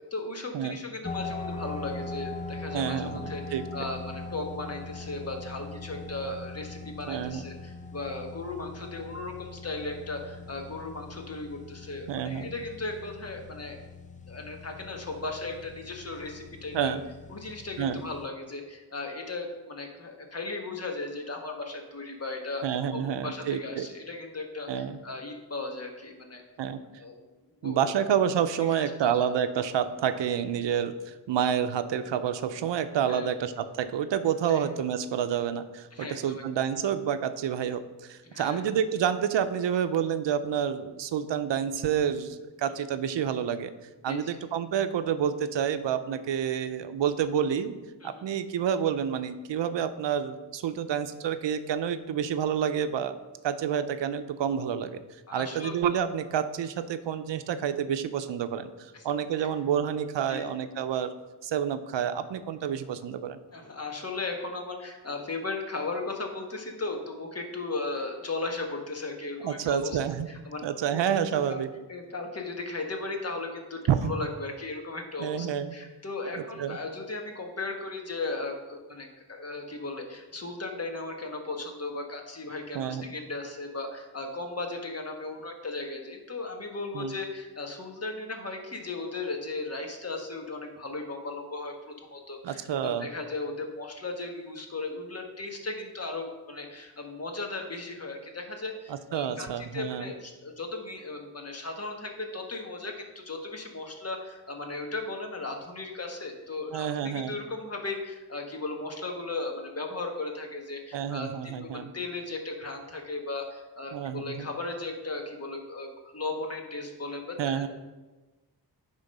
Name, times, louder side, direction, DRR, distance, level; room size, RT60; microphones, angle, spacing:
voice 1, 0.1-13.8 14.3-16.9 17.3-22.6 22.9-26.4 27.0-27.1 27.5-28.0 28.7-29.2 33.1-33.3 34.5-34.6 35.9-36.5 38.2-38.7 42.7-42.8 44.1-44.4 48.0-48.3 55.3-55.7 58.9-59.1 60.3-60.5 63.5-70.0 70.3-70.6 71.2-71.6 71.9-91.8 92.1-117.7, left 3 dB, 35° left, 3 dB, 1.3 m, -36 dB
sound 1, 1.0-18.3, left 3 dB, 20° left, 0.4 m, -41 dB
voice 2, 2.7-3.6 7.1-7.4 12.1-12.5 16.7-17.0 17.8-18.0 22.6-23.9 24.7-25.0 26.6-26.8 27.6-43.7 44.0-47.7 48.0-53.1 53.4-55.0 55.3-61.1 61.4-63.4 69.4-70.3 70.6-71.7 73.9-74.1 75.2-75.7 76.6-76.8 82.7-83.1 86.9-87.1 92.4-93.1 98.9-100.1 106.7-107.3 110.9-111.9 113.9-114.5 117.4-117.7, right 8 dB, 85° right, 11 dB, 0.6 m, -29 dB
9.7 x 3.7 x 5.4 m, 1.2 s
wide cardioid pair, 95°, 42 cm